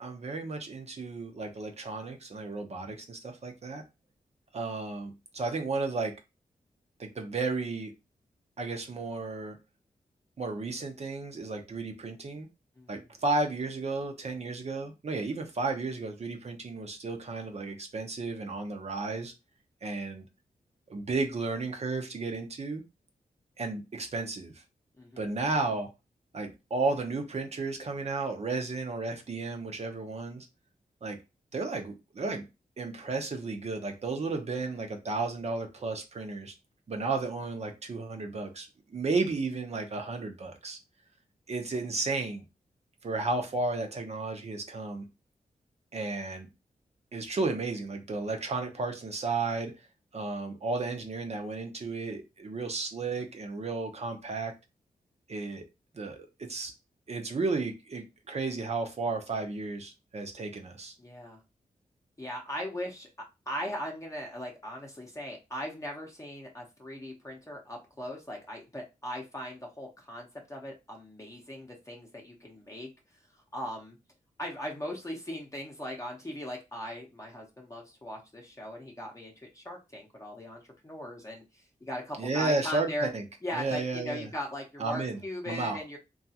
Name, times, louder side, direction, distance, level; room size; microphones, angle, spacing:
voice 1, 0.0-3.8 4.5-6.1 7.0-7.9 8.6-9.6 10.4-12.5 12.9-19.3 19.8-20.3 20.9-22.8 23.6-24.5 25.2-25.9 26.3-30.5 31.0-31.2 31.5-32.4 32.8-36.5 36.9-40.8 41.5-42.4 43.0-45.1 45.9-46.5 47.1-49.7 50.1-54.6 55.3-55.6 55.9-56.7 57.1-60.9 82.2-83.2 83.5-84.3 84.8-85.2 85.5-85.8, right 3 dB, 45° right, 0.6 m, -33 dB
voice 2, 25.0-25.3 61.0-61.4 62.2-63.1 63.5-72.9 73.5-74.0 74.4-83.1 83.4-86.0, equal, 20° left, 0.7 m, -39 dB
2.9 x 2.3 x 2.8 m
cardioid pair, 65°, 15 cm